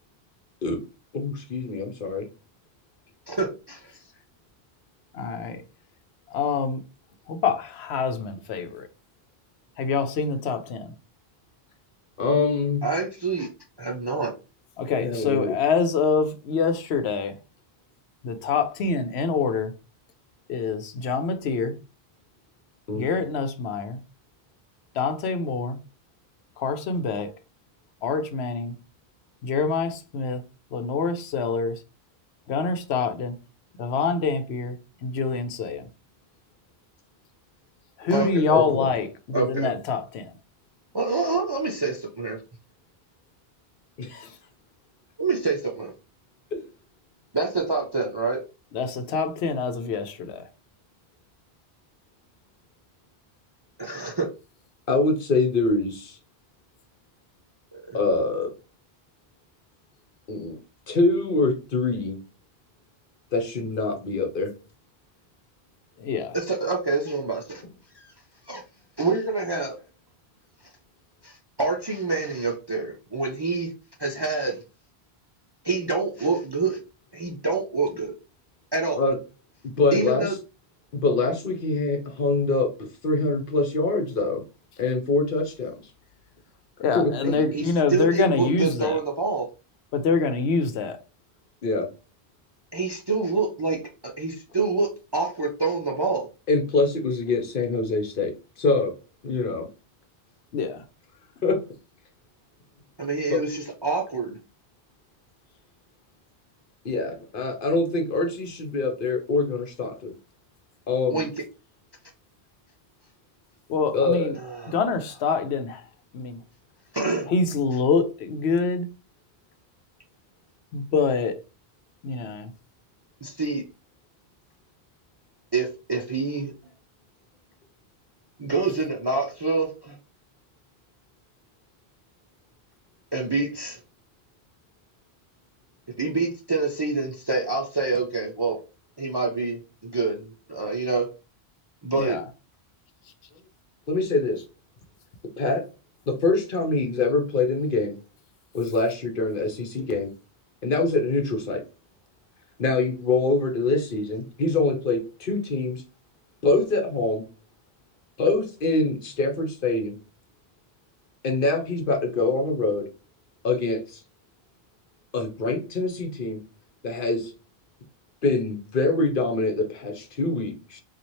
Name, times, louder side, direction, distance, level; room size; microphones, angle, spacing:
voice 1, 1.1-2.3 12.2-12.9 15.0-15.5 22.9-23.0 38.5-38.9 44.0-44.3 46.5-46.6 54.9-56.2 57.9-58.5 60.3-60.6 60.9-62.2 63.3-64.5 79.0-79.2 79.6-80.3 80.9-84.4 84.8-85.7 86.9-87.1 91.6-91.9 96.5-98.9 99.2-99.7 101.4-101.6 103.3-103.4 106.8-110.1 110.9-111.2 113.9-114.3 143.9-144.4 145.4-145.7 146.1-147.9 148.5-150.1 150.6-151.6 152.6-155.8 156.4-157.2 158.2-160.0 161.2-162.9 163.4-164.0 165.1-166.4 166.8-167.3 168.2-170.8, left 3 dB, 60° left, 1.0 m, -24 dB
voice 2, 3.3-4.0 12.8-13.5 13.8-14.3 38.1-38.3 39.3-39.7 40.9-42.4 45.2-45.9 47.3-48.4 53.8-54.3 57.7-58.0 66.3-67.6 67.9-68.1 68.5-68.6 69.0-69.8 71.2-73.7 74.0-74.6 75.6-76.8 77.1-78.1 78.7-79.0 79.9-80.3 87.3-89.5 92.7-96.3 103.0-104.4 111.1-111.3 114.4-114.8 116.9-117.3 123.2-123.6 125.5-126.5 128.4-130.0 133.1-133.8 136.0-138.6 139.0-141.1 141.8-142.2, right 4 dB, 35° right, 0.4 m, -26 dB
voice 3, 5.1-5.6 6.3-6.8 7.3-8.9 9.8-10.9 14.8-17.4 18.2-19.7 20.5-21.8 22.9-24.0 24.9-25.8 26.6-27.3 28.0-28.7 29.4-30.4 30.7-31.8 32.5-33.4 33.8-35.9 38.0-40.3 44.2-44.4 48.7-50.5 66.0-66.4 86.8-89.0 89.9-91.0 100.5-100.8 113.7-114.4 114.7-115.9 116.1-116.4 117.3-118.9 120.7-121.4 122.0-122.5 142.0-142.2, left 4 dB, 85° left, 0.9 m, -25 dB
4.0 x 2.4 x 3.0 m
omnidirectional pair, 1.1 m